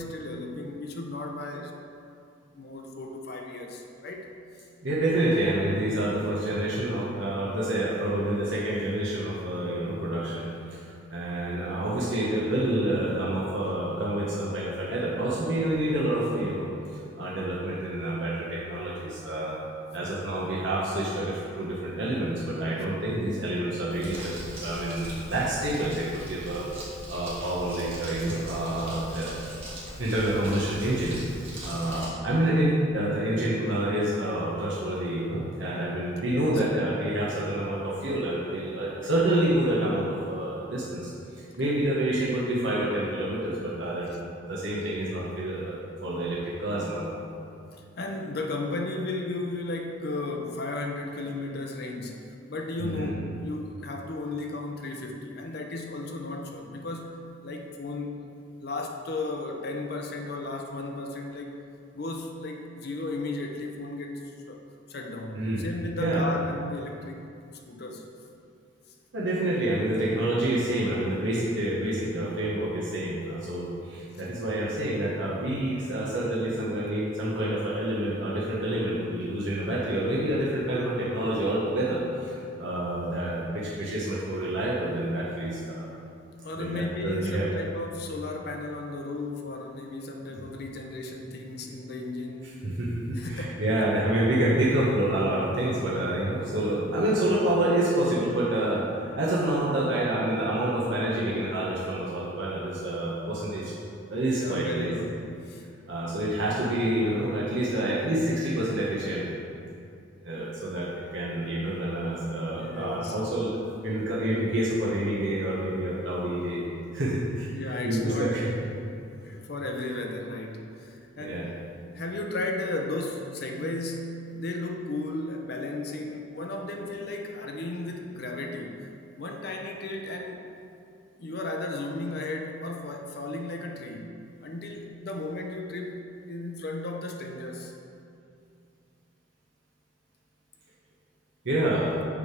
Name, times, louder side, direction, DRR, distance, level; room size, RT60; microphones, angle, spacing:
voice 1, 0.0-1.7 2.5-4.3 36.3-36.6 41.6-41.8 44.1-44.2 48.0-58.2 58.6-61.5 61.9-64.6 64.9-67.3 67.5-68.1 74.1-74.2 86.4-92.6 93.1-93.6 104.2-105.6 112.5-113.2 117.5-118.4 118.7-121.5 121.9-128.8 129.2-130.4 131.2-134.1 134.4-137.7, left 2 dB, 50° left, 2 dB, 0.5 m, -35 dB
voice 2, 4.8-19.6 19.9-26.6 27.1-29.4 30.0-31.2 31.6-45.7 46.0-47.1 52.8-53.1 65.3-65.6 66.0-66.3 69.1-85.9 86.5-87.5 92.6-103.7 104.1-104.9 105.9-109.2 110.2-113.6 113.8-116.6 116.9-117.5 117.8-118.5 121.2-121.5 141.4-142.0, right 1 dB, 65° right, -6 dB, 0.9 m, -28 dB
Crumpling crinkling, 23.9-32.1, right 1 dB, 30° right, 1.4 m, -40 dB
6.9 x 3.4 x 4.9 m, 2.4 s
head